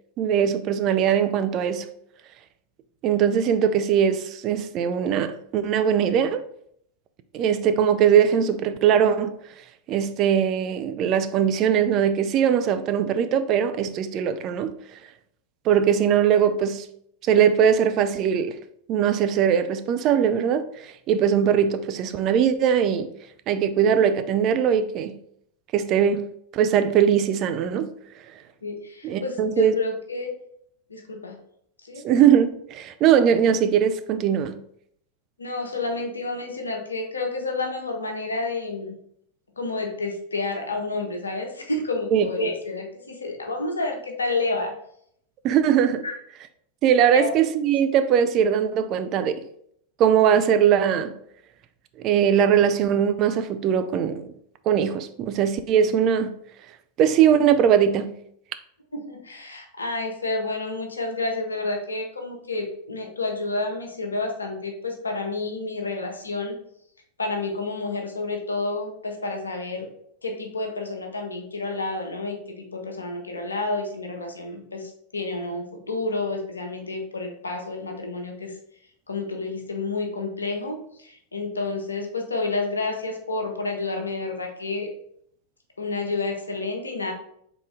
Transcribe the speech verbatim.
de su personalidad en cuanto a eso. Entonces siento que sí es este, una, una buena idea, este, como que dejen súper claro este, las condiciones, ¿no? De que sí vamos a adoptar un perrito, pero esto, esto y lo otro, ¿no? Porque si no, luego pues se le puede hacer fácil no hacerse responsable, ¿verdad? Y pues un perrito pues es una vida y hay que cuidarlo, hay que atenderlo y que, que esté pues feliz y sano, ¿no? Sí. Pues Entonces, yo creo que, disculpa, ¿sí? no, yo, yo, si quieres continúa. No, solamente iba a mencionar que creo que esa es la mejor manera de como de testear a un hombre, ¿sabes? Como que, bueno, Sí. ¿será que sí se... Vamos a ver qué tal le va. Sí, la verdad es que sí te puedes ir dando cuenta de cómo va a ser la, eh, la relación más a futuro con, con hijos. O sea, sí es una, pues sí, una probadita. Ay, Fer, bueno, muchas gracias. De verdad que como que me- tu ayuda me sirve bastante pues para mí y mi relación, para mí como mujer sobre todo, pues para saber qué tipo de persona también quiero al lado, ¿no? Y qué tipo de persona no quiero al lado y si mi relación pues tiene o no un futuro, especialmente por el paso del matrimonio que es, como tú lo dijiste, muy complejo. Entonces, pues te doy las gracias por, por ayudarme, de verdad que una ayuda excelente y nada.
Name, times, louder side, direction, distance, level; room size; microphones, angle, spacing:
voice 1, 0.2-1.9 3.0-6.4 7.3-9.4 9.9-14.8 15.6-16.9 17.2-18.6 18.9-23.1 23.5-25.1 25.7-27.9 29.0-29.7 32.0-34.6 42.1-42.3 45.4-46.0 46.8-49.5 50.0-51.1 52.0-54.3 54.7-56.4 57.0-58.2, right 8 dB, 40° right, 0.4 m, -21 dB
voice 2, 28.6-30.3 30.9-31.4 31.8-32.0 35.4-39.0 39.6-44.7 46.0-46.2 47.1-47.3 58.9-66.6 67.2-69.9 70.2-78.6 79.1-84.9 85.8-87.1, left 3 dB, 85° left, 0.8 m, -30 dB
3.9 x 3.6 x 3.6 m
figure-of-eight pair, 90°, 0 cm